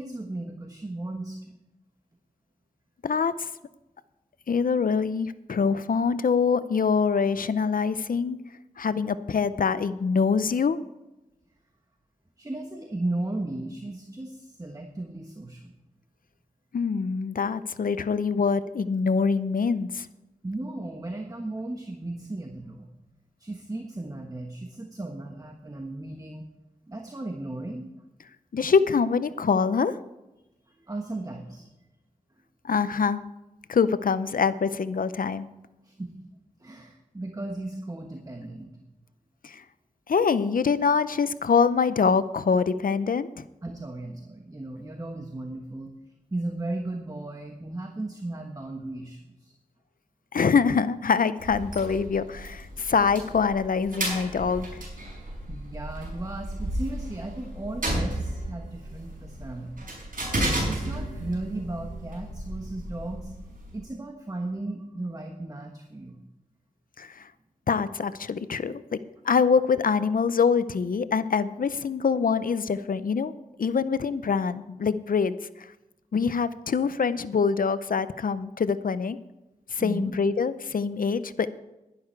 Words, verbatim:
with me because she wants to. That's either really profound or you're rationalizing having a pet that ignores you. She doesn't ignore me, she's just selectively social. Hmm, that's literally what ignoring means. No, when I come home, she greets me at the door. She sleeps in my bed. She sits on my lap when I'm reading. That's not ignoring. Does she come when you call her? Uh, sometimes. Uh huh. Cooper comes every single time. Because he's codependent. Hey, you did not just call my dog codependent? I'm sorry, I'm sorry. You know, your dog is wonderful. He's a very good boy who happens to have boundary issues. I can't believe you're psychoanalyzing my dog. Yeah, you asked, but seriously, I think all pets have different personalities. It's not really about cats versus dogs, it's about finding the right match for you. That's actually true. Like, I work with animals all day, and every single one is different, you know, even within brand, like breeds. We have two French bulldogs that come to the clinic, same breeder, same age, but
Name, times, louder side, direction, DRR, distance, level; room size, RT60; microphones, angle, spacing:
voice 1, 0.0-1.5 12.4-15.7 20.4-22.9 23.4-26.5 26.9-27.9 30.7-31.8 35.8-36.1 36.6-38.8 43.6-45.9 46.3-49.5 55.5-60.0 60.7-63.3 63.7-66.2 79.8-80.1, right 2 dB, 25° right, 3 dB, 1.3 m, -35 dB
voice 2, 3.0-3.5 4.5-8.4 8.8-10.8 16.7-20.1 28.5-30.0 32.6-33.2 33.7-35.5 39.4-39.6 40.1-43.4 50.3-54.8 67.0-67.3 67.7-69.0 69.2-73.3 73.6-75.4 76.1-79.2 79.7-81.6, left 5 dB, 75° left, 14 dB, 0.6 m, -24 dB
sound 1, 51.4-63.8, right 1 dB, 70° right, 5.6 m, -33 dB
11.5 x 11.5 x 4.6 m, 0.97 s
wide cardioid pair, 75°, 15 cm